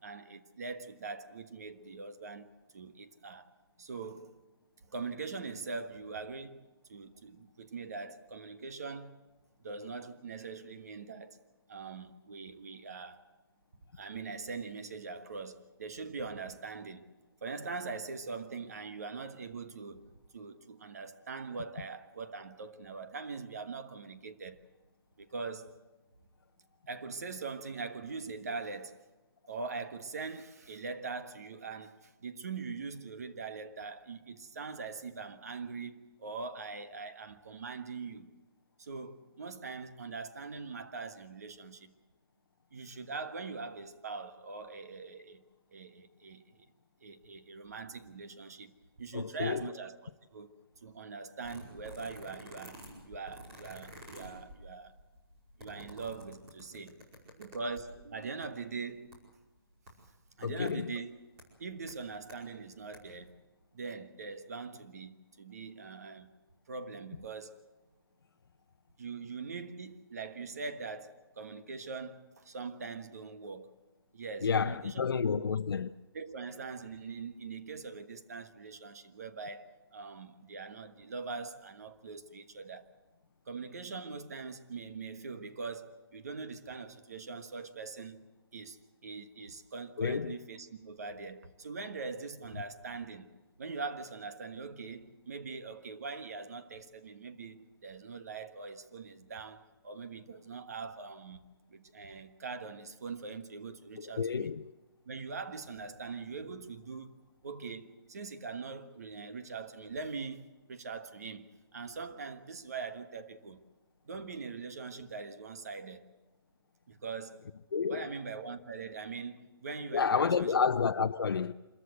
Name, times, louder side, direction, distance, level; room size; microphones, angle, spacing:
voice 1, 0.0-3.5 3.8-4.3 4.9-9.2 9.6-11.4 11.7-13.2 14.0-17.1 17.4-24.7 25.2-25.7 26.9-29.0 29.5-38.3 38.8-41.9 42.7-45.4 45.7-46.7 47.0-48.7 49.0-50.0 50.3-50.5 50.8-55.0 55.6-57.0 57.4-59.1 60.4-61.1 61.6-63.4 63.7-66.3 66.7-67.6 69.0-73.7 74.1-75.6 76.1-82.9 83.5-88.2 88.5-93.3 93.6-101.4 101.7-104.5 105.0-107.1 107.4-113.6 114.0-116.1 116.9-117.5 117.9-120.6, right 4 dB, 40° right, 1.4 m, -42 dB
voice 2, 49.1-49.7 60.4-60.9 74.4-75.9 90.0-90.4 104.0-104.6 117.7-118.1 119.9-121.5, left 6 dB, 65° left, 0.7 m, -30 dB
sound 1, 51.4-58.0 58.4-58.5 58.7-59.1 59.9-60.0 60.7-60.8 61.4-61.5 61.9-62.4 62.8-63.0 63.2-63.3, equal, 15° right, 5.1 m, -50 dB
26.5 x 14.5 x 8.1 m
hypercardioid pair, 180°, 13 cm